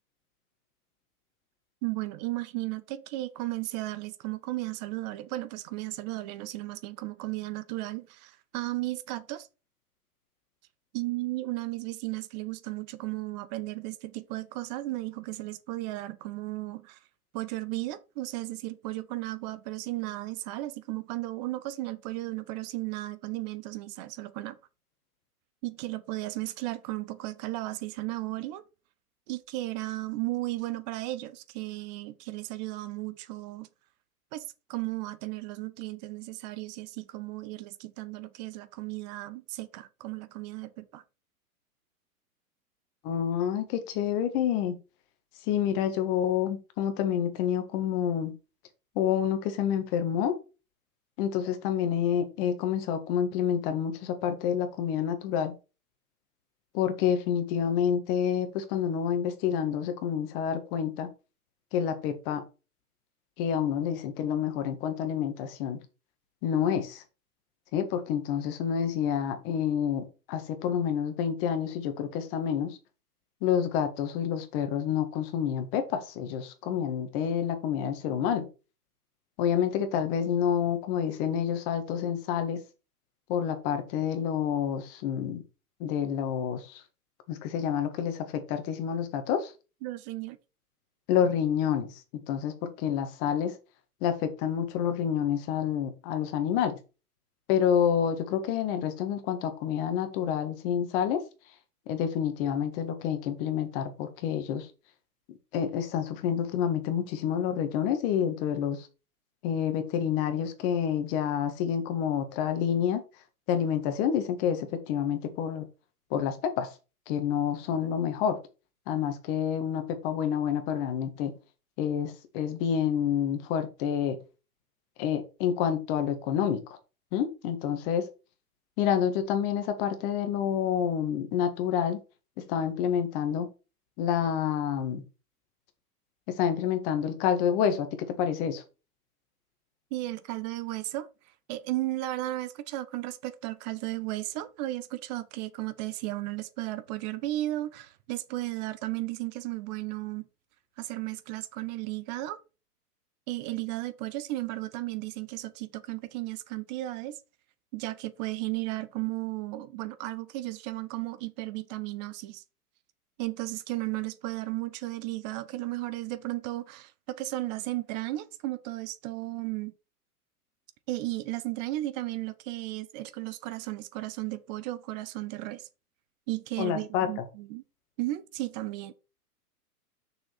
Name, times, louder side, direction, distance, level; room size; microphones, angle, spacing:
voice 1, 1.8-9.5 10.9-17.0 17.3-24.6 25.6-28.6 29.3-33.7 34.3-41.0 89.8-90.4 139.9-141.1 141.5-150.3 150.8-152.4 153.3-157.2 157.7-162.4 163.2-169.7 170.9-175.7 176.3-177.6 178.0-178.9, right 18 dB, 30° right, 0.7 m, -35 dB
voice 2, 43.0-44.8 45.5-48.3 49.0-50.3 51.2-55.5 56.7-61.1 61.7-62.4 63.4-65.8 66.4-67.0 67.7-72.8 73.4-78.4 79.4-82.6 83.3-85.4 85.8-86.8 87.3-89.5 91.1-92.0 92.3-93.5 94.0-96.8 97.5-101.2 101.9-104.7 105.5-108.9 109.4-113.0 113.5-115.7 116.1-116.7 117.1-118.4 118.9-121.3 121.8-124.2 125.0-126.8 127.1-128.0 128.8-132.0 132.5-133.5 134.0-135.0 136.4-138.6 176.6-177.1, left 8 dB, 35° left, 1.9 m, -28 dB
6.6 x 6.1 x 4.2 m
figure-of-eight pair, 115°, 46 cm